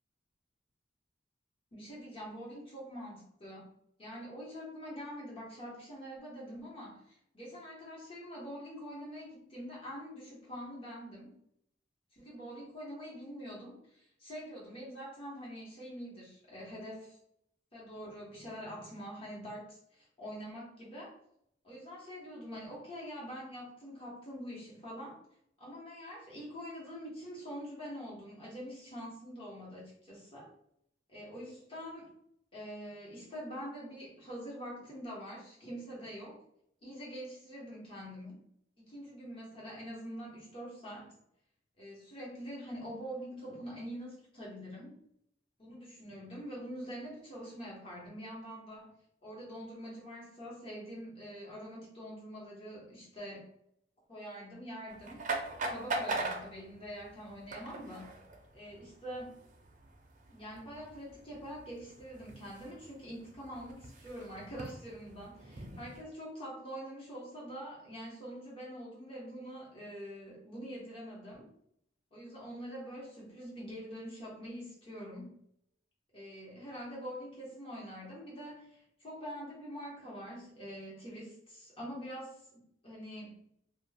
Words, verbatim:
Bir şey diyeceğim. Bowling çok mantıklı. Yani o hiç aklıma gelmedi. Bak çarpışan araba dedim ama geçen arkadaşlarımla bowling oynamaya gittiğimde en düşük puanlı bendim. Çünkü bowling oynamayı bilmiyordum. Şey diyordum benim zaten hani şeyim iyidir. E, hedefe doğru bir şeyler atma, hani dart oynamak gibi. O yüzden şey diyordum hani okey ya ben yaptım kaptım bu işi falan. Ama meğer ilk oynadığım için sonuncu ben oldum. Acemi şansım da olmadı açıkçası. E, o yüzden e, işte ben de bir hazır vaktim de var. Kimse de yok. İyice geliştirirdim kendimi. İkinci gün mesela en azından üç dört saat e, sürekli hani o bowling topunu en iyi nasıl tutabilirim? Bunu düşünürdüm ve bunun üzerine bir çalışma yapardım. Bir yandan da orada dondurmacı varsa sevdiğim e, aromatik dondurmaları işte koyardım, yerdim. Kaba koyardım tabii elimde yerken oynayamam da. E, işte yani bayağı pratik yaparak geliştirirdim kendimi. Çünkü intikam almak istiyorum arkadaşlarımdan. Herkes çok tatlı oynamış olsa da yani sonuncu ben oldum ve bunu e, bunu yediremedim. O yüzden onlara böyle sürpriz bir geri dönüş yapmayı istiyorum. E, herhalde bowling kesin oynardım. Bir de çok beğendiğim bir marka var. E, Twist. Ama biraz hani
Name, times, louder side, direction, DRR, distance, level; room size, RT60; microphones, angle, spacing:
voice 1, 1.7-3.7 4.0-11.3 12.1-17.2 17.7-21.1 21.6-25.2 25.6-30.5 31.1-32.1 32.5-36.4 36.8-38.4 38.8-41.1 41.8-45.0 45.6-48.9 49.2-53.5 54.1-55.3 55.7-58.1 58.5-59.4 60.3-65.4 65.7-71.5 72.1-75.3 76.1-82.4 82.8-83.4, equal, 35° left, -5 dB, 1.1 m, -45 dB
sound 1, 54.9-66.0, right 2 dB, 45° right, 0.5 m, -42 dB
2.4 x 2.3 x 3.3 m, 0.74 s
head